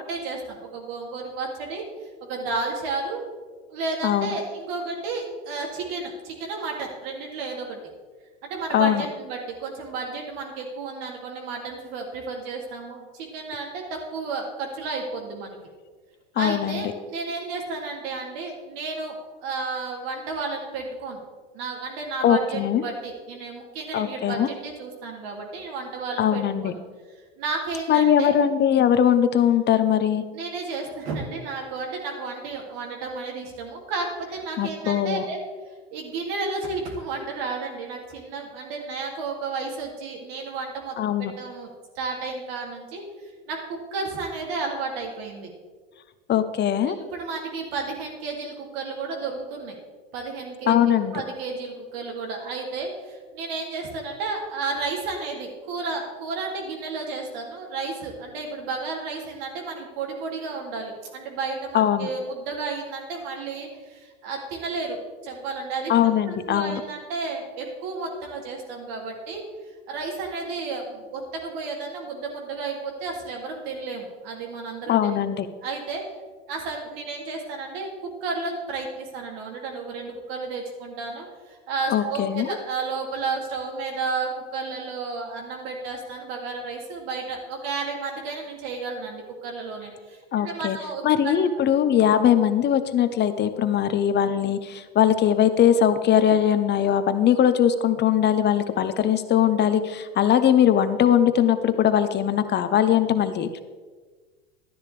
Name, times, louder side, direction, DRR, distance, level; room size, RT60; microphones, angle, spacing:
voice 1, 0.0-3.3 3.7-7.8 8.4-15.6 16.3-19.2 19.4-21.2 21.5-26.8 27.4-28.3 30.3-35.4 35.9-40.9 41.4-41.7 41.9-43.0 43.5-45.5 46.9-49.7 50.1-50.8 51.1-65.0 65.2-65.9 66.3-69.5 69.9-75.1 75.6-76.0 76.5-77.9 78.2-91.3 93.7-93.8, right 4 dB, 65° right, 1 dB, 2.9 m, -32 dB
voice 2, 4.0-4.4 8.7-9.1 16.4-16.9 22.2-22.8 23.9-24.5 26.2-26.7 27.9-30.2 34.6-35.3 41.0-41.3 46.3-47.0 50.7-51.2 61.7-62.1 65.9-66.8 74.9-75.5 81.9-82.6 90.3-90.8 91.0-103.6, left 9 dB, 30° left, 11 dB, 0.9 m, -21 dB
12.5 x 10.5 x 3.5 m, 1.4 s
hypercardioid pair, 95°, 32 cm